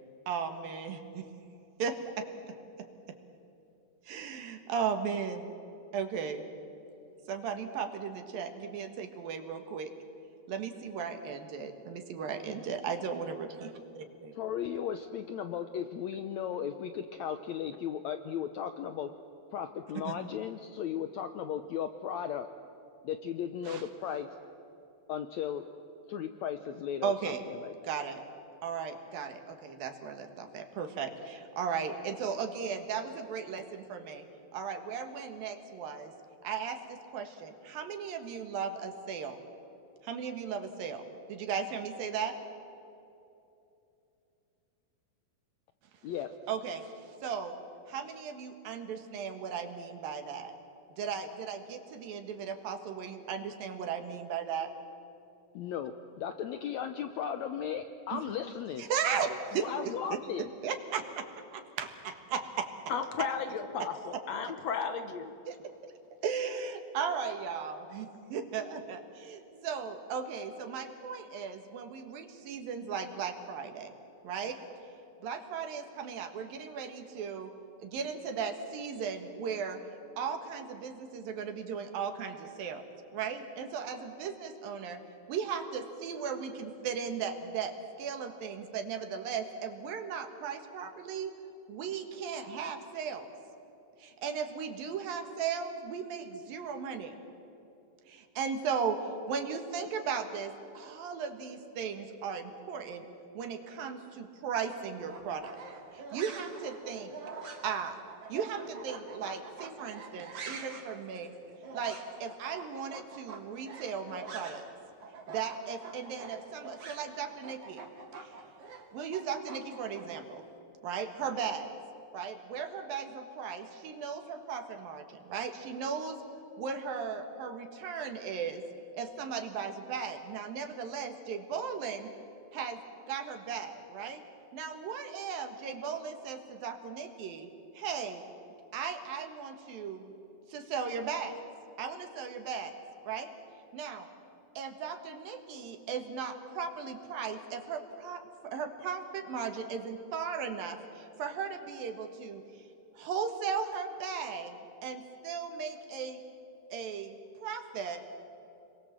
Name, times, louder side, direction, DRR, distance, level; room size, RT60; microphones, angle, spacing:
voice 1, 0.3-1.3 1.8-2.3 4.1-5.5 5.9-6.5 7.3-9.9 10.5-14.3 20.0-20.1 23.6-23.9 27.0-27.4 27.8-28.2 28.6-34.3 34.5-36.1 36.4-39.4 40.0-42.3 46.5-47.6 47.9-50.5 51.0-54.7 58.1-58.2 58.8-59.9 60.6-62.7 63.8-63.9 65.5-65.6 65.8-65.9 66.2-73.9 74.2-74.6 75.2-77.5 77.8-79.8 80.2-82.8 83.1-85.0 85.3-87.7 88.0-91.3 91.7-93.3 94.0-97.1 98.1-103.1 103.3-105.5 105.9-107.1 107.6-108.0 108.3-111.3 111.7-114.6 115.3-117.8 118.2-118.3 118.9-120.4 120.8-121.7 122.1-126.2 126.6-128.6 128.9-132.1 132.5-132.8 133.1-134.2 134.5-138.2 138.7-140.1 140.5-141.4 141.8-142.7 143.0-143.3 143.7-144.1 144.6-152.4 153.0-156.2 156.7-157.1 157.4-158.0, right 6 dB, 75° right, 6 dB, 3.3 m, -36 dB
voice 2, 14.4-19.1 19.5-22.5 23.0-24.3 25.1-25.6 26.1-27.9 46.0-46.3 55.5-58.8 59.5-60.5, left 9 dB, 90° left, 8 dB, 1.6 m, -36 dB
voice 3, 62.9-65.3, left 6 dB, 60° left, 8 dB, 1.8 m, -34 dB
sound 1, 105.0-114.8 115.0-120.0, right 5 dB, 55° right, 3.5 m, -46 dB
29.5 x 22.0 x 7.6 m, 2.8 s
omnidirectional pair, 4.3 m